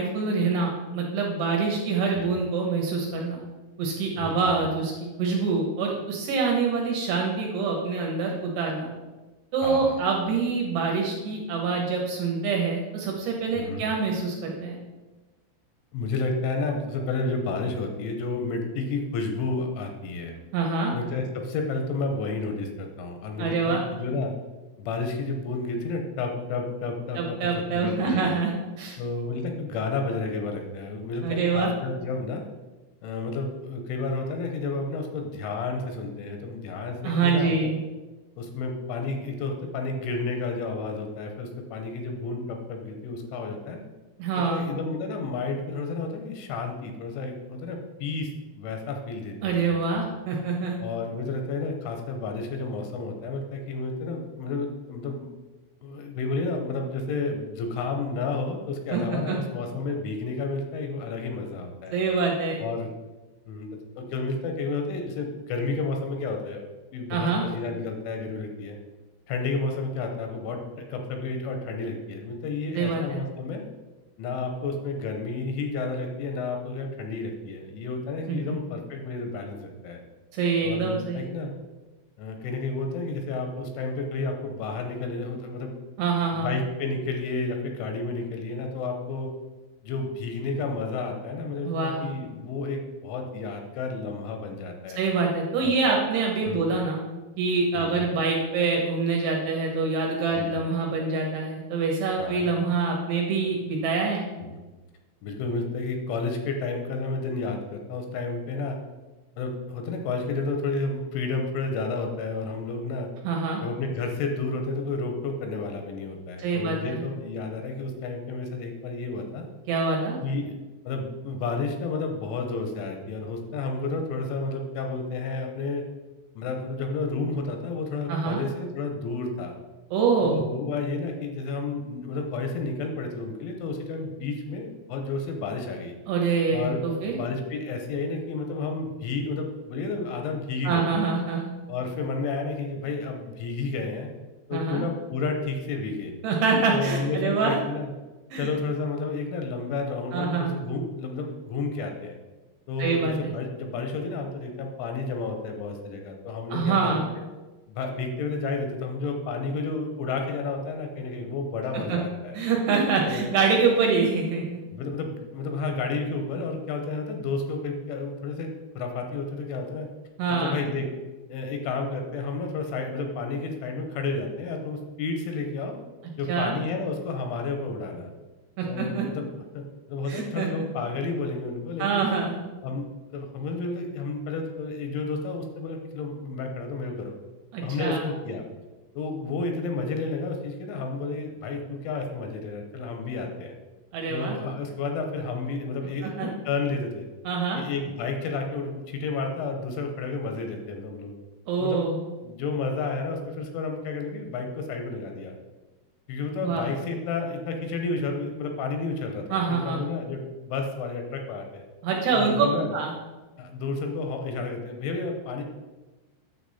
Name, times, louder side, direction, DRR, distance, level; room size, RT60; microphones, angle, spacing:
voice 1, 0.0-3.4 3.8-4.9 5.2-8.9 9.5-14.8 20.5-20.9 23.4-23.8 27.2-29.0 31.2-31.7 37.0-37.8 44.2-44.7 49.4-50.8 58.9-59.4 61.9-62.6 67.1-67.4 72.8-73.2 78.3-78.6 80.3-81.3 86.0-86.5 91.6-92.0 95.0-97.0 97.4-104.2 113.2-113.6 116.4-117.0 119.7-120.2 128.1-128.4 129.9-130.4 136.1-137.2 140.6-141.5 144.5-144.8 146.2-147.6 148.3-148.5 150.1-150.5 152.8-153.2 156.5-157.0 161.7-162.0 162.3-164.6 170.2-170.5 176.3-176.5 178.6-179.1 180.1-180.7 181.8-182.3 187.5-188.0 193.9-194.4 196.0-196.3 197.3-197.6 201.5-202.0 206.4-206.7 209.3-209.8 211.8-212.5 212.7-212.9, right 4 dB, 70° right, 0 dB, 2.8 m, -25 dB
voice 2, 4.2-4.7 9.6-10.0 13.5-13.8 15.9-20.4 20.9-24.3 24.8-27.4 27.7-28.2 29.0-32.4 33.0-37.7 38.4-43.8 44.4-48.3 48.6-50.0 50.8-55.3 55.8-62.0 62.6-62.9 63.5-66.6 66.9-68.8 69.3-70.6 70.9-73.6 74.2-80.0 80.6-81.5 82.2-85.7 86.3-89.3 89.8-95.0 95.6-95.8 96.4-96.8 97.7-98.1 100.3-100.6 102.2-102.5 104.4-104.6 105.2-108.8 109.4-113.1 113.6-119.5 120.2-120.6 120.9-125.8 126.3-129.5 130.2-135.9 136.5-141.1 141.7-144.1 144.5-146.1 146.7-147.9 148.4-152.2 152.7-157.2 157.7-162.4 163.0-163.2 164.7-169.9 170.3-170.9 171.3-175.8 176.2-178.1 178.6-179.3 179.5-182.1 182.6-187.2 187.6-188.4 188.9-193.6 194.1-197.1 197.6-201.1 201.6-201.9 202.2-205.3 206.1-211.6 212.1-212.7 213.4-215.4, left 3 dB, 80° left, 4 dB, 3.1 m, -31 dB
9.6 x 6.8 x 4.2 m, 1.2 s
omnidirectional pair, 5.8 m